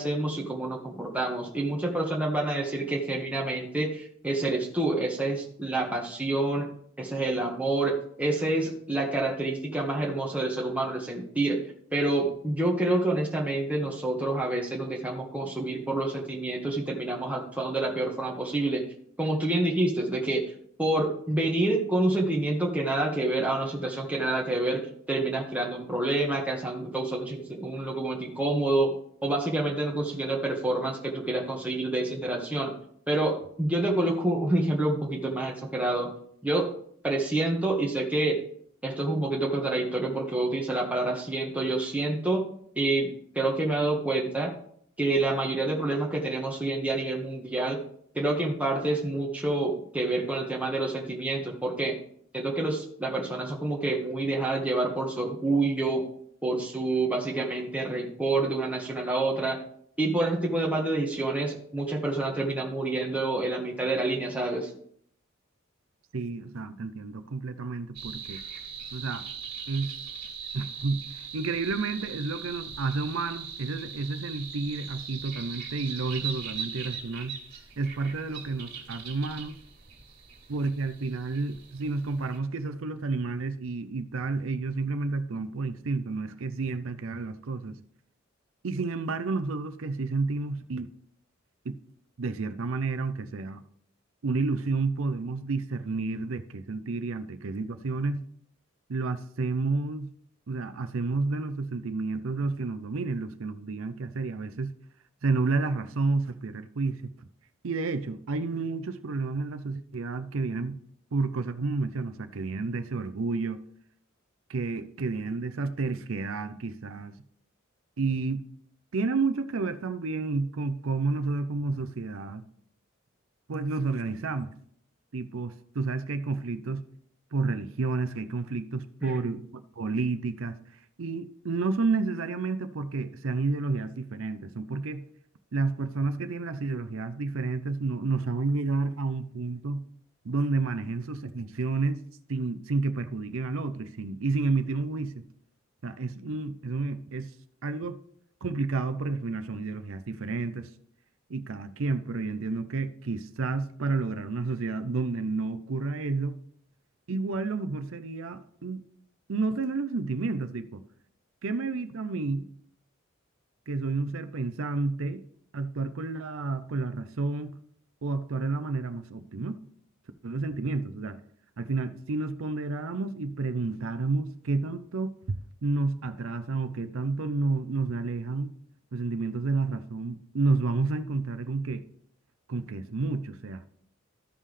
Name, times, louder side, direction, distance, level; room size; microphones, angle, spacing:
voice 1, 0.0-6.7 7.0-11.6 11.9-18.8 19.2-20.4 20.8-24.8 25.1-28.9 29.2-32.7 33.1-36.1 36.4-36.7 37.0-38.4 38.8-42.4 42.8-44.5 45.0-47.8 48.1-52.0 52.3-56.0 56.4-59.6 60.0-64.7 129.0-129.3, right 2 dB, 5° right, 1.1 m, -28 dB
voice 2, 66.1-68.4 68.9-69.3 69.7-70.0 70.5-77.4 77.8-79.6 80.5-87.8 88.6-90.9 91.6-91.8 92.2-93.6 94.2-98.2 98.9-100.1 100.5-104.7 105.2-107.3 107.6-110.8 111.1-113.6 114.5-117.1 118.0-118.4 118.9-122.4 123.5-124.5 125.1-126.8 127.3-130.6 131.0-135.0 135.5-139.8 140.2-142.0 142.3-145.3 145.8-147.3 147.6-148.0 148.4-150.7 151.3-156.4 157.1-158.8 159.3-160.8 161.4-162.5 163.7-165.2 165.5-167.5 168.0-169.6 170.2-171.2 171.6-178.5 178.9-181.8 182.5-183.6, right 3 dB, 85° right, 0.6 m, -30 dB
sound 1, 67.9-82.4, right 6 dB, 50° right, 2.1 m, -40 dB
14.0 x 5.5 x 3.3 m
head